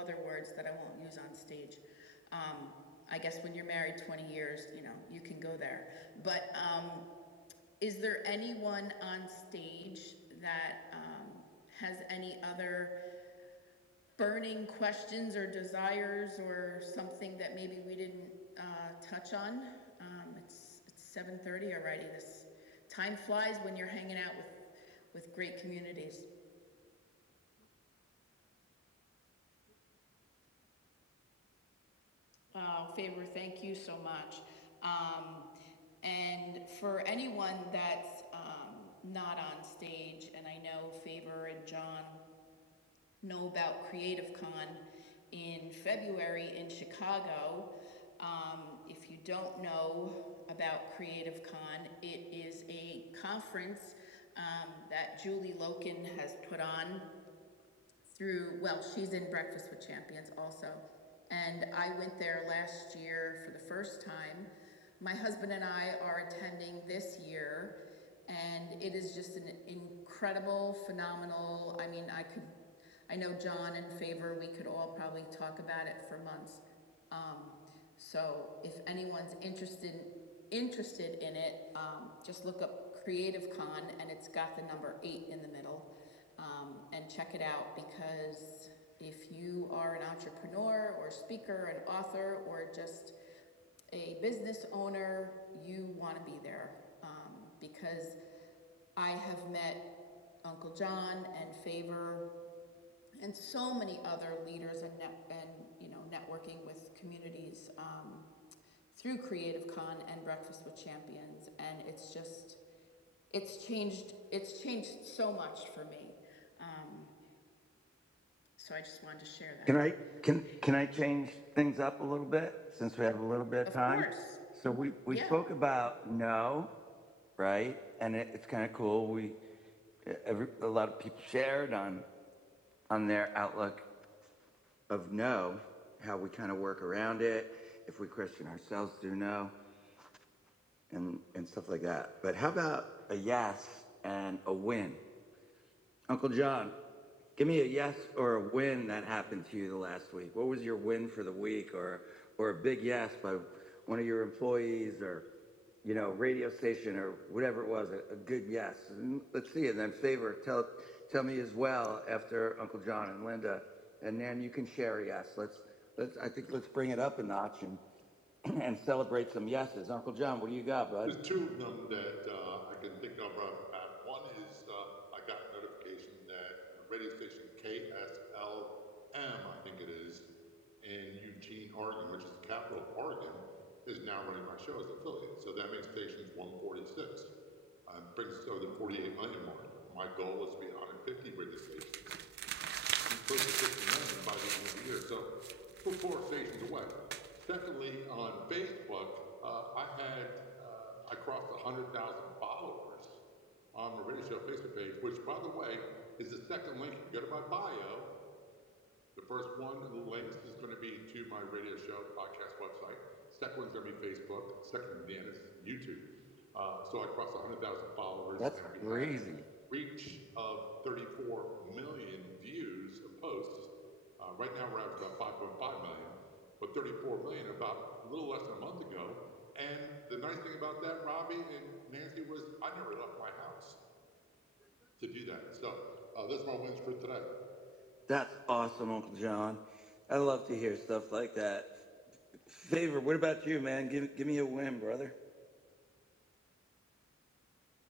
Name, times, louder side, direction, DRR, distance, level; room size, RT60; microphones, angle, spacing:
voice 1, 0.0-2.7 3.1-7.0 7.8-13.2 14.2-24.5 24.8-26.2 32.5-35.8 36.0-38.0 38.3-42.2 43.2-57.0 58.2-60.8 61.3-67.7 68.3-72.5 72.8-76.6 77.1-80.1 80.5-85.8 86.1-93.4 93.9-96.7 97.0-98.5 99.0-99.8 100.4-102.2 103.1-108.2 109.0-112.6 113.3-114.0 114.3-117.1 118.6-119.7 123.7-124.1 125.1-125.3, left 3 dB, 60° left, 6 dB, 2.3 m, -41 dB
voice 2, 120.2-124.0 124.6-126.7 127.4-129.3 130.1-132.0 132.9-133.7 134.9-135.7 136.0-139.5 139.8-140.1 140.9-145.0 146.1-146.7 147.4-155.2 155.8-163.6 164.0-165.6 166.0-167.8 168.4-171.1 218.4-218.5 218.8-219.4 238.1-241.8 242.5-245.1, equal, 5° right, 10 dB, 0.6 m, -36 dB
voice 3, 171.1-178.7 179.1-180.2 180.8-183.4 183.9-187.3 187.9-192.1 193.1-195.3 195.8-196.9 197.4-199.1 199.4-203.2 203.7-205.8 206.2-208.1 209.3-213.0 213.3-216.0 216.5-219.1 219.7-223.7 224.2-226.1 226.6-229.2 229.5-233.7 235.0-235.8 236.1-237.3, right 2 dB, 30° right, 2 dB, 3.5 m, -43 dB
sound 1, 191.6-195.2 195.4-197.7, right 10 dB, 55° right, 0.7 m, -39 dB
26.0 x 22.5 x 8.3 m, 2.2 s
head